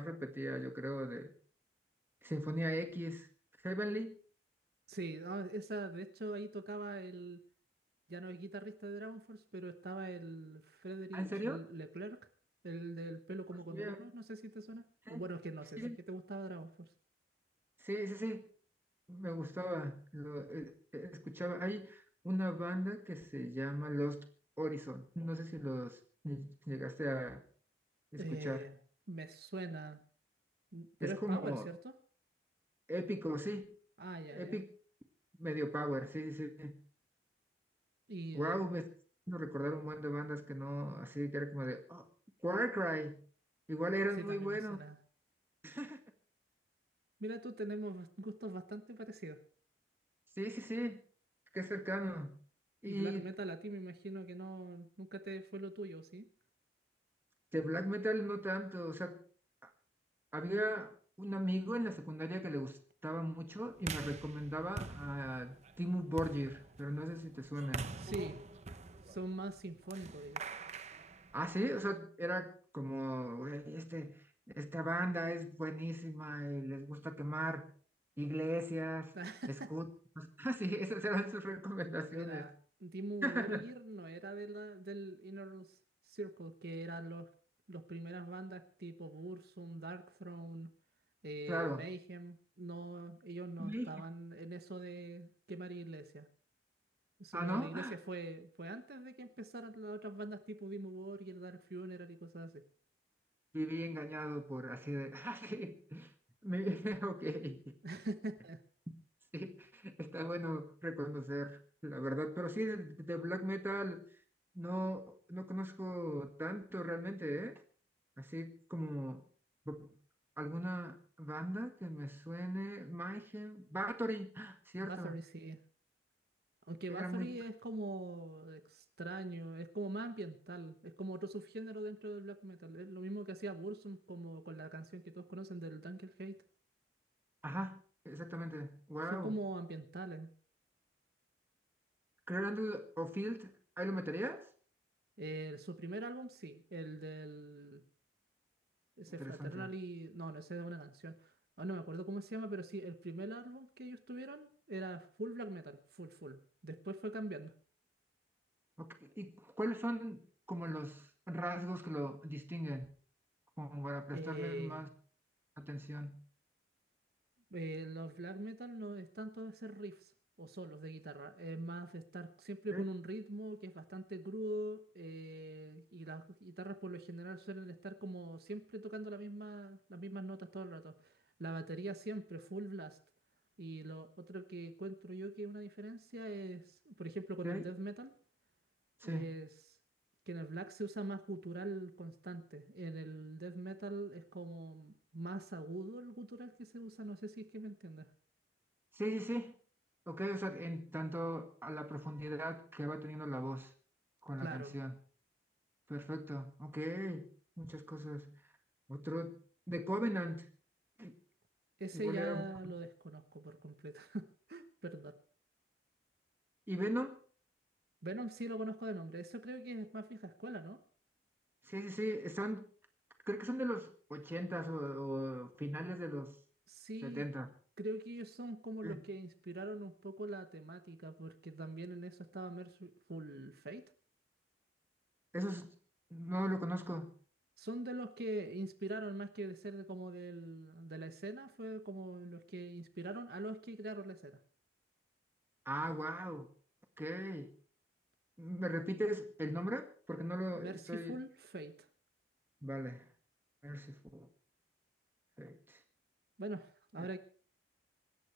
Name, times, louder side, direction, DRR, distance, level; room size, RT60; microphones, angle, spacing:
voice 1, 0.0-1.3 2.2-3.3 3.6-4.2 11.1-11.6 13.7-14.0 15.1-15.2 15.8-16.0 17.8-18.5 19.1-24.2 24.6-26.0 26.2-27.4 28.1-28.6 31.0-31.7 32.9-33.6 34.3-34.6 35.4-36.8 38.3-38.8 39.3-42.1 42.4-43.2 43.7-44.8 45.6-46.0 50.4-51.0 51.5-52.3 52.8-53.3 57.5-59.2 59.6-59.7 60.3-60.9 61.2-67.8 71.3-74.2 74.6-77.7 78.2-79.1 79.5-79.9 80.2-82.5 83.2-83.6 91.5-91.8 93.6-94.0 97.3-98.0 103.5-106.1 106.4-107.8 109.3-114.0 114.6-117.6 118.2-119.2 119.7-119.9 120.4-125.2 126.9-127.3 137.4-137.8 138.1-139.4 142.3-143.5 143.8-144.4 149.1-149.7 158.8-162.9 163.6-164.9 165.6-166.2 172.7-172.8 187.4-187.7 189.0-189.3 199.0-199.5 200.1-203.7 204.2-204.9 205.9-207.3 207.6-208.3 208.9-209.3 209.7-210.5 211.0-211.1 211.9-212.7 216.7-217.2 221.7-222.7 223.3-226.4 227.0-227.5 228.8-229.0 235.3-235.7 236.1-237.1 245.7-246.5 247.0-247.5 248.4-251.2 252.6-253.1 253.6-254.3 255.4-255.8 257.0-257.1, equal, 15° right, 5 dB, 1.9 m, -39 dB
voice 2, 4.9-7.4 8.1-12.2 12.6-16.9 28.2-28.8 29.1-30.0 30.7-31.9 34.0-34.6 38.1-38.6 44.2-45.0 47.2-49.4 52.9-56.3 68.0-68.4 69.0-70.4 79.1-79.7 82.0-82.5 82.8-85.8 86.0-87.3 87.7-90.7 91.2-96.3 97.2-102.6 107.8-108.6 124.9-125.6 126.7-136.4 139.1-140.3 145.2-147.8 149.0-157.5 164.1-164.8 167.5-170.1 170.4-181.1 181.4-183.0 183.6-188.1 189.0-189.8 190.3-198.1 204.4-204.8 211.8-215.1 218.0-220.8 226.7-227.2 227.8-233.8 237.6-244.4 250.5-251.9 256.4-257.2, right 2 dB, 60° right, 9 dB, 1.1 m, -44 dB
sound 1, 63.8-71.9, right 3 dB, 40° right, 0.8 m, -46 dB
26.5 x 13.5 x 3.4 m, 0.43 s
head